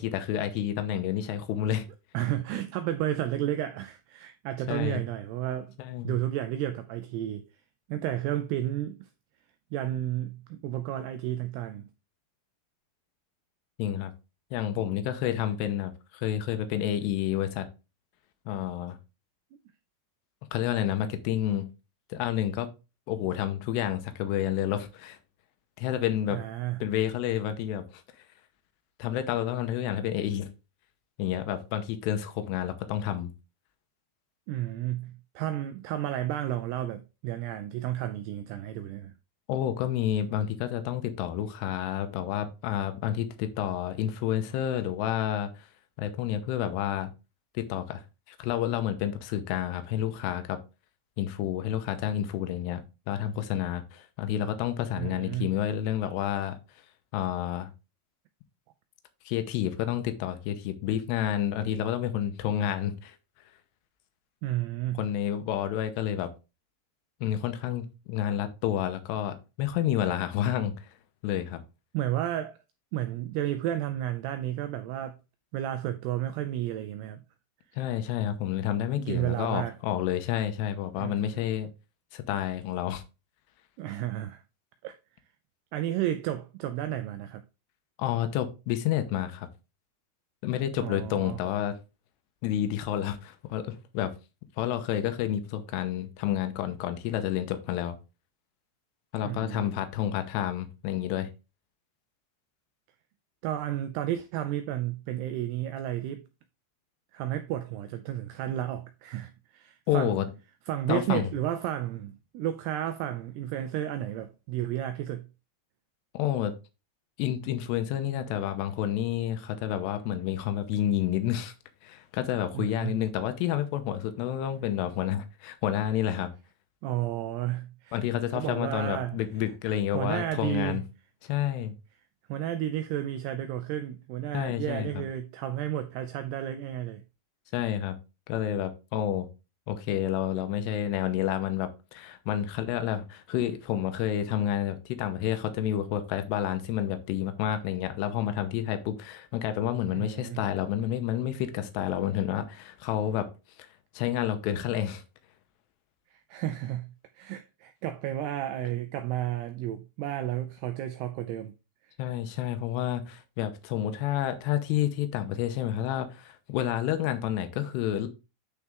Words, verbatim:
แต่คือ ไอ ที ตำแหน่งเดียวนี่ใช้คุ้มเลย ถ้าเป็นบริษัทเล็กๆอ่ะอาจจะต้องใช่เหนื่อยหน่อยเพราะว่าใช่ดูทุกอย่างที่เกี่ยวกับไอทีตั้งแต่เครื่องปริ้นยันอุปกรณ์ไอทีต่างจริงครับ อย่างผมนี่ก็เคยทำเป็นแบบเคยเคยไปเป็น เอ อี บริษัทเอ่อเขาเรียกว่าอะไรนะมาร์เก็ตติ้งเอาหนึ่งก็โอ้โหทำทุกอย่างสักกระเบือยันเรือรบแทบจะเป็นแบๆอ่าบเป็นเวย์เขาเลยบางทีแบบทำได้ตามเราต้องทำทุกอย่างให้เป็น เอ อี ออีอย่างเงี้ยแบบบางทีเกินสโคปงานเราก็ต้องทำ อืมทำทำอะไรบ้างลองเล่าแบบเนื้องานที่ต้องทำจริงๆจังให้ดูเลยนะโอ้ก็มีบางทีก็จะต้องติดต่อลูกค้าแบบว่าอ่าบางทีติดต่ออินฟลูเอนเซอร์หรือว่าอะไรพวกเนี้ยเพื่อแบบว่าติดต่อกับเราเราเหมือนเป็นแบบสื่อกลางครับให้ลูกค้ากับอินฟูให้ลูกค้าจ้างอินฟูอะไรเงี้ยแล้วทำโฆษณาบางทีเราก็ต้องประสานอืงานในทีมด้วยมเรื่องแบบว่าอ่าครีเอทีฟก็ต้องติดต่อครีเอทีฟบรีฟงานบางทีเราก็ต้องเป็นคนทวงงาน อืคนในมบอด้วยก็เลยแบบอืมค่อนข้างงานรัดตัวแล้วก็ไม่ค่อยมีเวลาว่างเลยครับเหมือนว่าเหมือนจะมีเพื่อนทำงานด้านนี้ก็แบบว่าเวลาส่วนตัวไม่ค่อยมีอะไรอย่างเงี้ยไหมครับใช่ใช่ครับผมเลยทำได้ไม่กี่กินเวเดือนแล้วก็ออกลามากออกเลยใช่ใช่บอกว่ามันไม่ใช่สไตล์ของเรา อันนี้คือจบจบด้านไหนมานะครับอ๋อจบบิสเนสมาครับไม่ได้จบอ๋อโดยตรงแต่ว่าดีดีเขาแล้วเพราะแบบเพราะเราเคยก็เคยมีประสบการณ์ทำงานก่อนก่อนที่เราจะเรียนจบมาแล้วแล้วเราอืก็ทำพาร์ททมงพาร์ทไทม์อะไรอย่างนี้ด้วย ตอนตอนที่ทำนี่เป็นเป็นเอเอนี้อะไรที่ทำให้ปวดหัวจนถึงขั้นลาออก โอ้ฝั่งฝั่งบิสเนต้องฝั่ง สหรือว่าฝั่งลูกค้าฝั่งอินฟลูเอนเซอร์อันไหนแบบดีลยากที่สุดโอ้อินอินฟลูเอนเซอร์นี่น่าจะแบบบางคนนี่เขาจะแบบว่าเหมือนมีความแบบยิงยิงนิดนึงก็จะแบบคุอืยยากนิดนึงแต่มว่าที่ทำให้ปวดหัวสุดต้องต้องเป็นแบบหัวหน้าหัวหน้านี่แหละครับอ๋อบางทีเขาจะชอบชักมาตเขาบอกว่าอนแบบดึกดึกอะไรอย่างเงี้ยแบบว่าหัวหน้าดีทวงงานใช่หัวหน้าดีนี่คือมีชัยไปกว่าครึ่งหัวหน้าใช่แย่ใช่ครับนี่คือทำให้หมดแพชชั่นได้เลยง่ายๆเลยใช่ครับก็เลยแบบโอ้โอเคเราเราไม่ใช่แนวนี้ละมันแบบมันเขาเรียกอะไรคือผมอะเคยทำงานแบบที่ต่างประเทศเขาจะมี work work life balance ที่มันแบบดีมากๆอะไรเงี้ยแล้วพอมาทำที่ไทยปุ๊บ มันกลายเป็นว่าเหมือนมันอืไม่ใช่สไตล์เรามมันมันไม่มันไม่ฟิตกับสไตล์เรามันเห็นว่าเขาแบบใช้งานเราเกินค่าแรง กลับไปว่าไอ้กลับมาอยู่บ้านแล้วเขาจะช็อกกว่าเดิมใช่ใช่เพราะว่าแบบสมมุติถ้าถ้าที่ที่ต่างประเทศใช่ไหมครับถ้าเวลาเลิกงานตอนไหนก็คือ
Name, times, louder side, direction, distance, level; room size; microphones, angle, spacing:
voice 1, 0.0-1.8 4.7-5.0 5.8-6.2 13.8-14.1 14.5-17.7 18.5-19.0 20.5-21.7 22.1-22.7 23.1-25.2 25.8-26.4 26.8-28.0 29.0-30.5 31.2-33.3 39.5-45.7 46.0-47.1 47.5-48.0 48.3-50.6 51.2-52.8 53.1-56.6 57.1-57.7 59.3-63.2 65.0-66.3 67.2-70.8 71.2-71.6 77.8-81.7 82.1-83.0 88.0-89.5 90.4-91.7 92.4-94.1 94.6-98.0 99.1-101.3 109.9-110.3 110.9-111.3 116.1-116.5 117.2-121.5 121.8-126.3 127.9-130.8 131.2-131.7 134.3-135.0 137.5-138.0 138.3-139.3 139.7-153.3 153.9-155.0 162.0-168.1, left 11 dB, 80° left, 2.9 m, -29 dB
voice 2, 2.1-5.8 6.0-7.4 7.9-9.1 9.7-11.9 26.3-26.8 34.5-39.1 55.0-55.5 64.4-65.1 71.9-72.6 72.9-75.2 75.5-77.2 79.0-79.7 81.0-81.4 83.8-84.4 84.8-85.0 85.7-87.4 90.8-91.4 99.2-99.7 103.4-106.2 107.1-110.2 110.7-115.3 122.5-123.0 126.8-128.0 128.3-129.2 129.9-130.8 132.3-137.0 149.9-150.4 156.1-161.5 161.8-161.9, right 12 dB, 85° right, 2.3 m, -32 dB
9.6 x 4.2 x 3.6 m
omnidirectional pair, 5.3 m